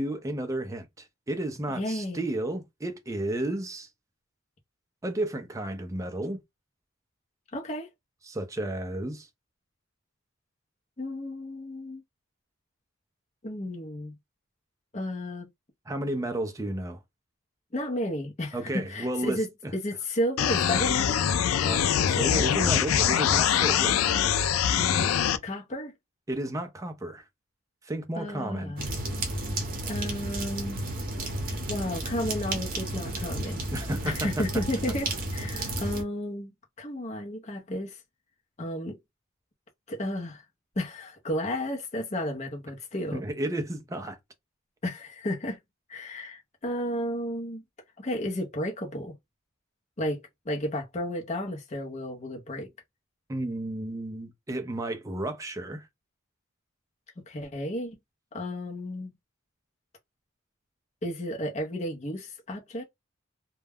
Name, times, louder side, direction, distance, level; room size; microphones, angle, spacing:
voice 1, 0.0-3.9 5.0-6.4 8.2-9.3 15.9-17.0 18.5-19.7 21.6-24.0 26.3-27.2 27.8-28.7 33.7-34.4 43.1-44.2 53.3-55.9, right 1 dB, 15° right, 0.4 m, -32 dB
voice 2, 1.7-2.2 7.5-7.9 11.0-12.0 13.4-14.1 14.9-15.5 17.7-19.5 19.7-21.3 24.8-25.2 25.4-25.9 28.2-28.9 29.9-30.8 31.7-33.6 34.0-36.5 36.8-38.0 38.6-39.0 39.9-40.4 40.8-43.2 44.8-45.6 45.9-47.6 48.0-49.1 50.0-50.2 50.5-52.7 57.3-58.0 58.3-59.1 61.0-62.8, left 1 dB, 30° left, 0.6 m, -32 dB
sound 1, 20.4-25.4, left 9 dB, 80° left, 0.3 m, -24 dB
sound 2, 28.8-36.0, right 1 dB, 45° right, 0.8 m, -32 dB
2.2 x 2.1 x 3.4 m
head